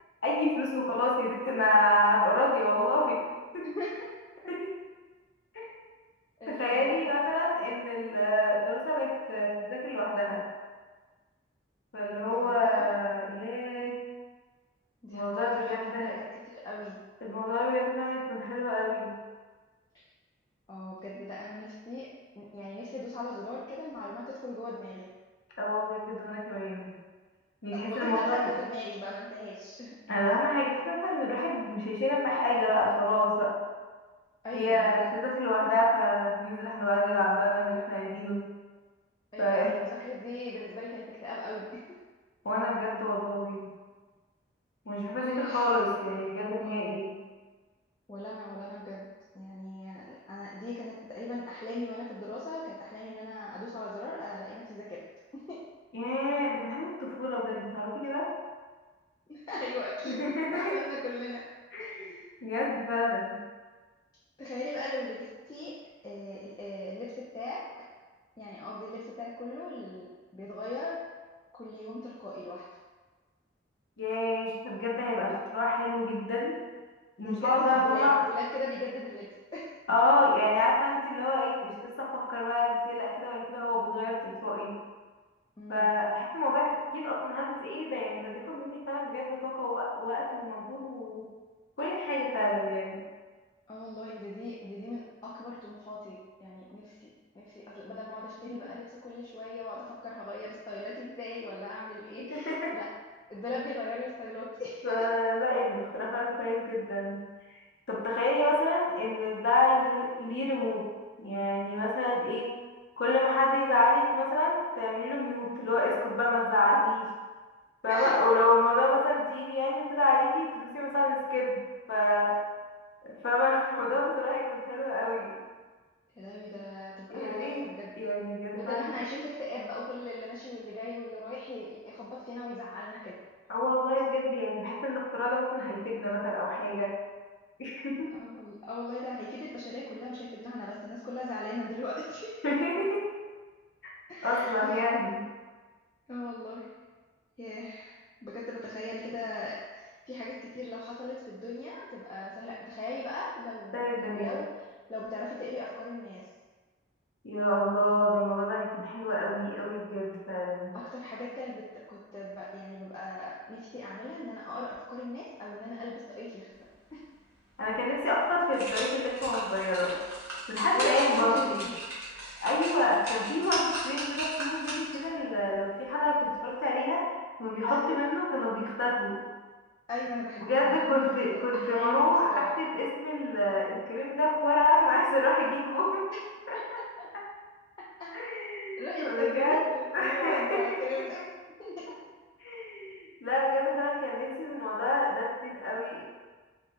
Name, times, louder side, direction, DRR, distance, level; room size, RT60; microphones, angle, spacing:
voice 1, 0.2-3.2 3.5-3.6 4.5-4.7 5.5-5.7 6.5-10.5 11.9-14.0 15.1-16.2 17.2-19.2 25.6-27.0 27.6-28.5 30.1-33.5 34.5-38.4 39.4-39.8 42.4-43.7 44.9-47.1 55.9-58.3 60.0-60.7 61.7-63.4 74.0-76.6 77.2-78.2 79.9-84.8 85.7-91.3 91.8-93.0 98.5-98.6 102.3-102.7 104.8-107.2 107.9-110.8 111.2-112.5 113.0-117.1 117.8-121.6 121.9-122.4 123.0-125.4 127.1-127.6 128.0-128.9 133.5-136.9 137.6-138.1 142.4-143.1 143.8-143.9 144.2-145.3 153.7-154.4 157.2-160.8 167.6-170.0 170.5-171.7 172.4-179.2 180.4-186.0 186.5-186.6 187.1-187.2 188.1-189.6 189.9-191.2 192.4-196.0, left 2 dB, 85° left, -4 dB, 0.6 m, -28 dB
voice 2, 3.6-4.1 6.4-7.1 12.3-12.9 15.0-17.0 20.7-22.1 22.4-25.1 27.7-30.0 34.4-35.1 39.3-42.0 45.2-45.7 46.6-46.7 48.1-49.1 49.3-55.0 55.3-55.6 59.3-61.5 61.8-62.3 64.4-65.7 66.0-67.7 68.4-71.0 71.5-72.6 77.2-79.7 85.6-85.9 93.7-97.1 97.3-102.9 103.3-105.0 117.9-118.2 126.1-127.9 128.5-133.2 138.2-142.4 144.1-144.5 146.1-146.7 147.4-153.8 154.1-156.2 160.7-166.5 166.9-167.0 170.7-171.7 172.3-172.4 177.7-178.0 179.9-182.6 186.5-187.1 188.0-188.2 188.8-191.2 191.6-191.8, left 2 dB, 25° left, -7 dB, 0.3 m, -39 dB
sound 1, 167.7-167.8 168.2-175.1 175.5-175.6, right 1 dB, 15° right, 0.6 m, -37 dB
2.7 x 2.2 x 2.8 m, 1.3 s
head